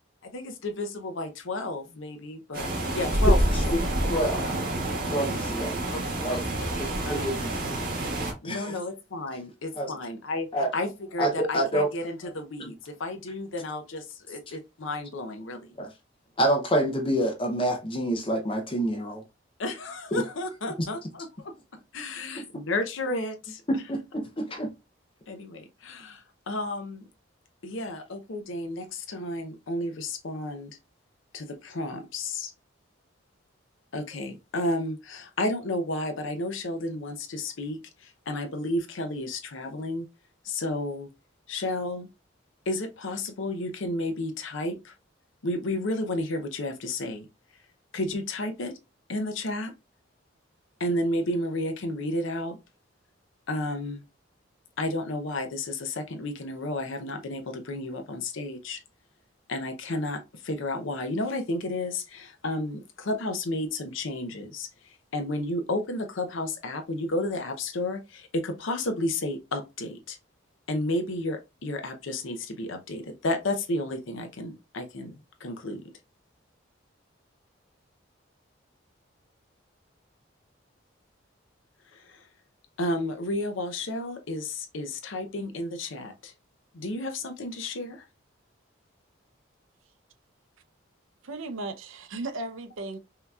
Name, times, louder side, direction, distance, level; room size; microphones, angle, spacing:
voice 1, 0.2-3.4 4.0-4.1 4.4-4.6 5.9-6.5 7.0-7.4 8.4-15.7 19.6-21.5 21.9-23.6 25.3-27.0 27.6-30.8 31.3-32.5 33.9-40.1 40.4-41.1 41.5-42.1 42.7-44.9 45.4-47.3 47.9-48.7 49.1-49.7 50.8-52.6 53.5-54.0 54.8-58.8 59.5-70.2 70.7-75.1 75.4-75.8 81.8-82.3 82.8-86.3 86.7-88.1, left 1 dB, 75° left, 0.7 m, -32 dB
sound 1, 2.5-8.3, right 1 dB, 45° right, 1.8 m, -27 dB
voice 2, 3.3-3.8 4.1-4.4 5.1-5.8 6.2-6.4 7.1-7.5 8.4-8.8 9.7-9.9 10.5-10.7 11.2-11.9 12.6-12.7 14.5-14.6 15.8-15.9 16.4-19.2 20.1-20.2 20.8-21.1 23.7-24.7, right 1 dB, 25° left, 0.6 m, -27 dB
voice 3, 91.2-93.0, right 2 dB, 85° right, 0.6 m, -35 dB
5.7 x 2.8 x 2.3 m
head